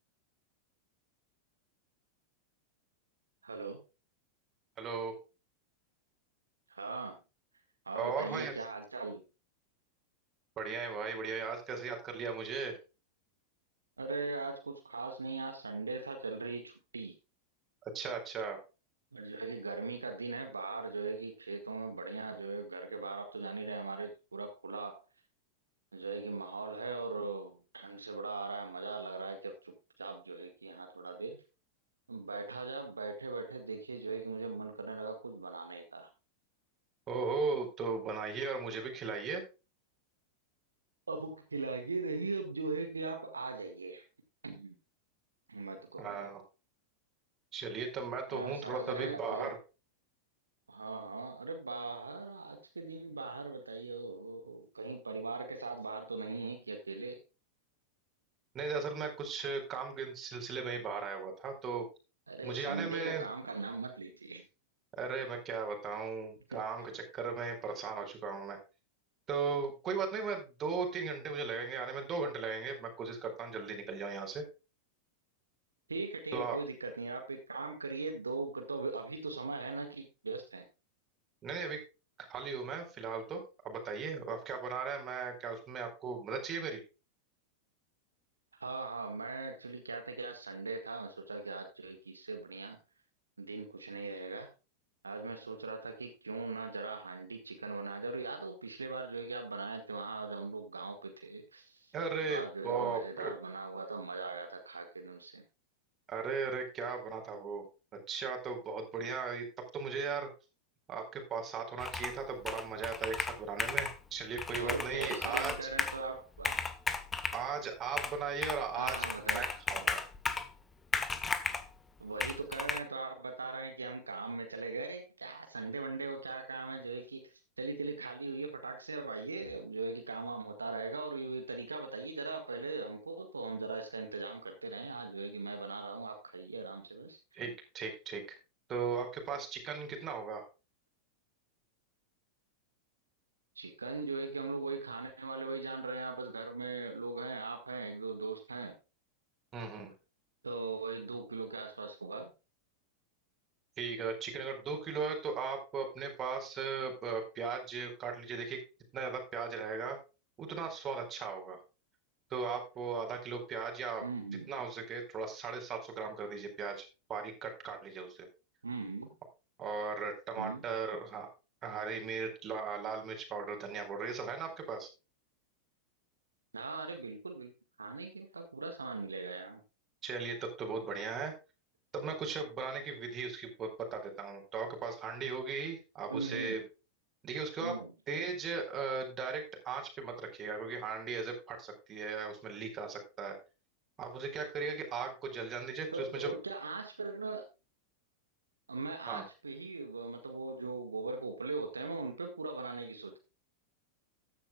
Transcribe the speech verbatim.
Hello. Hello. हाँ। हाँ और भाई। बताइए क्या हाल चाल। बढ़िया है भाई, बढ़िया है। आज कैसे याद कर लिया मुझे? अरे आज कुछ खास नहीं, आज संडे था, चल रही छुट्टी। अच्छा अच्छा। और जो है कि गर्मी का दिन है, बाहर जो है कि खेतों में बढ़िया जो है, घर के बाहर आप तो जान ही रहे हैं, हमारे पूरा खुला जो है कि माहौल है। और ठंड से बड़ा आ रहा है, मजा लग रहा है कि अब चुपचाप जो है कि यहाँ थोड़ा देर बैठा जाए। बैठे बैठे देखिए जो है कि मुझे मन करने लगा कुछ बनाने का। ओहो, तो बनाइए और मुझे भी खिलाइए। अब खिलाइए नहीं, अब जो है कि आप आ जाइए। मैं तो कहूँगा। हाँ, चलिए तब मैं तो हूँ अच्छा थोड़ा सा भी बताइए। बाहर। हाँ हाँ, अरे बाहर आज के दिन बाहर बताइए, वो कहीं परिवार के साथ बाहर तो नहीं है कि अकेले। नहीं, दरअसल मैं कुछ काम के सिलसिले में ही बाहर आया हुआ था, तो अरे मुझे आने में। चिंते, काम का नाम मत लीजिए। अरे मैं क्या बताऊँ, काम के चक्कर में परेशान हो चुका हूँ मैं। तो कोई बात नहीं, मैं दो तीन घंटे मुझे लगेंगे आने में, दो घंटे लगेंगे। मैं कोशिश करता हूँ जल्दी निकल जाऊँ यहाँ से। ठीक है ठीक तो है, कोई आप। दिक्कत नहीं है। आप एक काम करिए, दो तो अभी अभी तो समय है ना कि व्यस्त हैं। नहीं नहीं, अभी खाली हूँ मैं फिलहाल तो। आप बताइए आप क्या बना रहे हैं, मैं क्या उसमें आपको मदद चाहिए मेरी? हाँ हाँ, मैं एक्चुअली क्या था कि आज संडे था, मैं सोचा कि आज जो है कि इससे बढ़िया दिन कुछ नहीं रहेगा। आज मैं सोच रहा था कि क्यों ना जरा हांडी चिकन बना जाए। और याद हो पिछले बार जो है कि आप बनाए थे वहां जब हम लोग गाँव पे थे, अरे बड़ा जो है कि बाप रे। मजेदार बना हुआ था, मजा आ गया था खा के एकदम से। अरे अरे, क्या बना था वो? अच्छा, तो बहुत बढ़िया। ये- तब तो मुझे यार आपके पास साथ होना चाहिए था, तब बड़ा मजा आता एक साथ बनाने में। चलिए कोई बात नहीं, नहीं ऐसा आज करें तो आप। आज आप बनाइए और आज आप मैं खाऊंगा। वही तो कर रहे हैं, तो आप बता रहे हैं कि हम काम में चले गए क्या, संडे वनडे को क्या काम है जो है कि। चलिए चलिए, खाली हुई है फटाक से, अब आइए जो है कि काम वाम होता रहेगा। और ये तरीका बताइए जरा पहले हमको, तो हम जरा इसका इंतजाम करते रहें। आज जो है कि मैं बना रहा हूँ, आप खाइए आराम से बस। ठीक ठीक ठीक। तो आपके पास चिकन कितना होगा? चिकन जो है कि हम लोग वही खाने वाले वही जान रहे हैं, बस घर में लोग हैं, आप हैं, एक दो दोस्त हैं। हम्म हम्म। तो वही दो किलो के आसपास होगा। ठीक है, चिकन अगर दो किलो है तो आप अपने पास अ, प्याज काट लीजिए। देखिए जितना ज्यादा प्याज रहेगा उतना स्वाद अच्छा होगा। तो आप वो आधा किलो प्याज, या हम्म जितना हो सके थोड़ा साढ़े सात सौ ग्राम कर दीजिए प्याज, बारीक कट काट लीजिए उसे। हम्म और हम्म। टमाटर, हाँ, हरी मिर्च, ला, लाल मिर्च पाउडर, धनिया पाउडर, ये सब है ना आपके पास? हाँ अरे बिल्कुल बिल्कुल, खाने के का पूरा सामान मिलेगा यहाँ। चलिए तब तो बहुत बढ़िया है। तब मैं कुछ बनाने की विधि उसकी ब- बता देता हूँ। तो आपके पास हांडी होगी, आप उसे हम्म देखिए, उसको आप हम्म। तेज डायरेक्ट आंच पे मत रखिएगा, क्योंकि हांडी ऐसे फट सकती है या उसमें लीक आ सकता है। आप उसे क्या करिएगा कि आग को जल जाने दीजिए, तो तो उसमें तो जब। क्या आँच पर रखना। मैं आँच हाँ, पे ही वो, मतलब वो जो गोबर के उपले होते हैं मैं उन पे पूरा बनाने की सोच।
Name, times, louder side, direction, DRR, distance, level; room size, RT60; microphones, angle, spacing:
voice 1, 3.4-3.8 6.7-7.2 7.9-9.2 14.0-17.2 19.1-25.0 25.9-31.4 32.1-36.1 41.1-44.0 44.4-44.8 45.5-46.3 48.3-49.5 50.7-57.2 62.3-64.4 66.5-66.6 75.9-80.7 88.6-92.8 93.4-94.5 95.0-101.9 102.3-105.4 114.5-116.6 118.8-119.5 122.0-137.4 143.6-148.8 150.4-152.3 164.0-164.5 168.6-169.1 170.4-170.6 176.5-179.6 186.1-186.6 187.6-187.9 195.9-197.5 198.7-203.2, right 3 dB, 75° right, 5 dB, 1.8 m, -40 dB
voice 2, 4.8-5.1 7.9-8.5 10.6-12.8 17.8-18.6 37.1-39.4 46.0-46.4 47.5-49.6 58.5-61.8 62.4-63.3 65.0-68.6 69.3-74.4 76.3-76.6 81.4-81.8 82.2-86.8 101.9-103.3 106.1-107.6 108.1-109.5 109.7-110.3 110.9-115.7 117.3-120.0 137.3-138.4 138.7-140.4 149.5-149.9 153.8-158.6 158.9-160.0 160.4-161.6 162.3-164.0 164.5-168.3 169.6-171.3 171.6-174.9 180.0-181.3 181.9-186.6 187.2-187.7 188.1-193.4 194.0-196.3 199.1-199.2, right 5 dB, 25° right, 3 dB, 4.4 m, -37 dB
Computer keyboard, 111.8-112.2 112.5-114.0 114.4-116.0 116.4-117.4 118.0-118.6 118.9-120.5 120.9-121.7 122.2-122.8, left 4 dB, 15° left, 1.4 m, -35 dB
14.5 x 10.5 x 2.3 m, 0.30 s
figure-of-eight pair, 90°, 0 cm